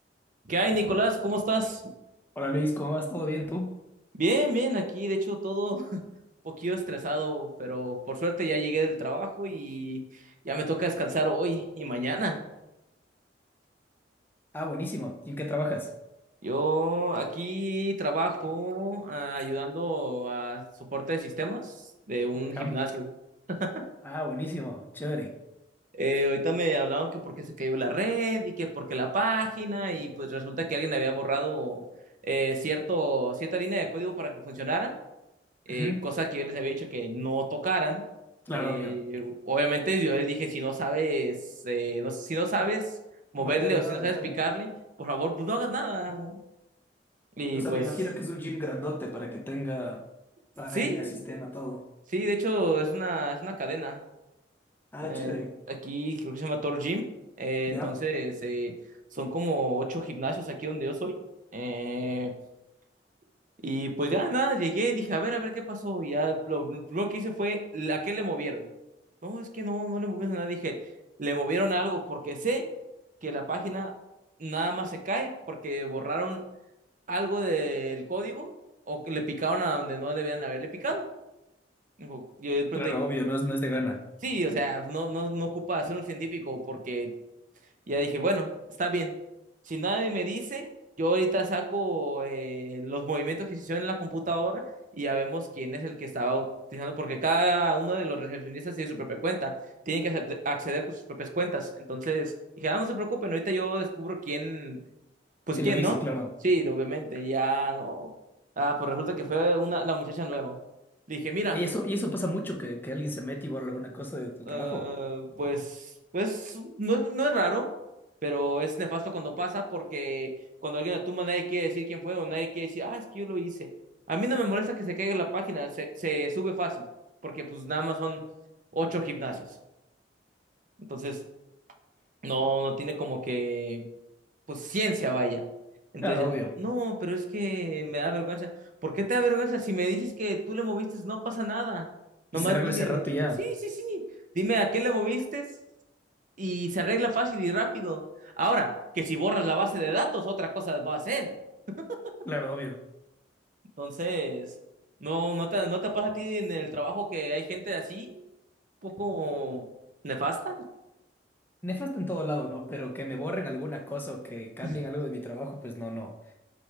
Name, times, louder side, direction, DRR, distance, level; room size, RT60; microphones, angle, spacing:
voice 1, 0.5-1.8 4.1-6.0 6.4-12.4 16.4-20.6 20.9-21.7 22.1-23.1 23.5-23.8 25.9-31.8 32.2-34.9 35.7-38.0 38.5-41.4 41.6-42.9 43.3-44.7 45.0-46.3 47.4-47.9 50.7-51.2 52.1-54.0 55.1-55.4 55.7-57.1 57.4-58.8 59.1-61.2 61.5-62.3 63.6-68.6 69.2-70.8 71.2-72.7 73.2-73.9 74.4-76.4 77.1-78.5 78.9-81.1 82.0-82.9 84.2-87.1 87.9-88.5 88.8-89.1 89.7-90.7 91.0-94.6 94.9-99.5 99.9-104.8 105.5-106.0 106.4-108.1 108.6-110.6 111.1-111.6 114.5-117.7 118.2-120.3 120.6-123.7 124.1-126.8 127.2-128.2 128.7-129.4 130.9-131.2 132.2-133.8 134.5-135.4 135.9-136.3 136.6-138.5 138.8-141.9 142.3-144.0 144.3-145.4 146.4-148.0 148.4-151.3 151.7-152.0 153.8-154.5 155.0-158.2 158.8-159.6 160.0-160.6 164.6-164.8, right 2 dB, 45° right, 4 dB, 0.9 m, -29 dB
voice 2, 2.4-3.7 14.5-15.9 22.6-22.8 24.0-25.3 35.7-36.0 38.5-39.0 43.4-44.3 47.5-50.0 50.6-51.9 54.9-55.5 57.7-58.0 82.7-84.0 105.5-106.3 111.5-114.9 136.0-136.5 142.3-143.4 152.2-152.8 161.6-166.1, left 1 dB, 10° left, 2 dB, 0.7 m, -32 dB
5.2 x 4.8 x 4.6 m, 0.93 s
head